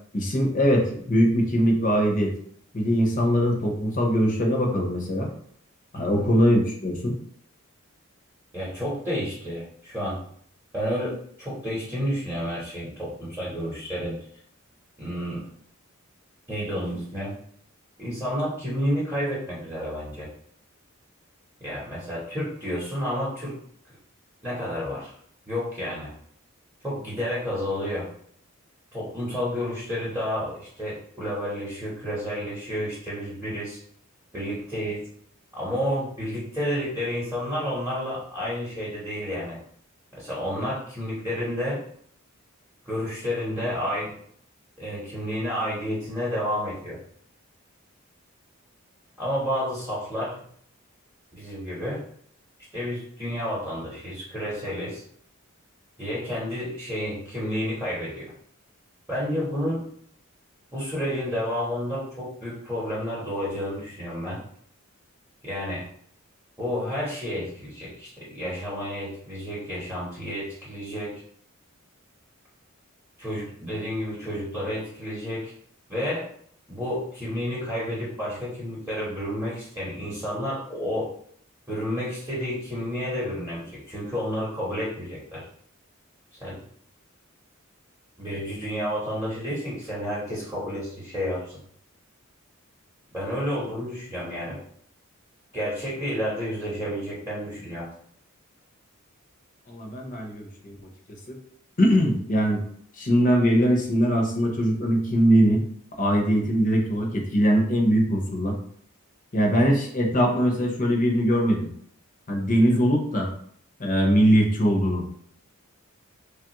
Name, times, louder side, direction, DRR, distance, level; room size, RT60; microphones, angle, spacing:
voice 1, 0.1-2.3 2.7-5.3 5.9-7.2 99.7-100.9 101.3-101.4 101.8-102.6 103.0-105.6 106.0-108.6 109.3-111.7 112.3-113.3 113.8-115.0, equal, 40° left, 1 dB, 0.6 m, -21 dB
voice 2, 8.5-10.2 10.7-14.2 15.0-15.4 16.5-17.3 18.0-20.3 21.6-23.5 24.4-25.1 25.5-26.1 26.8-28.1 28.9-33.8 34.3-35.0 35.5-39.6 40.1-41.8 42.8-44.1 44.8-47.0 49.2-50.4 51.3-52.0 52.7-55.0 56.0-58.3 59.1-59.8 60.7-64.4 65.4-65.9 66.6-71.2 73.2-75.5 75.9-76.3 76.7-81.1 81.7-85.4 86.3-86.6 88.2-91.6 93.1-94.6 95.5-97.9, equal, 10° right, -8 dB, 0.9 m, -30 dB
3.3 x 2.3 x 2.8 m, 0.62 s
head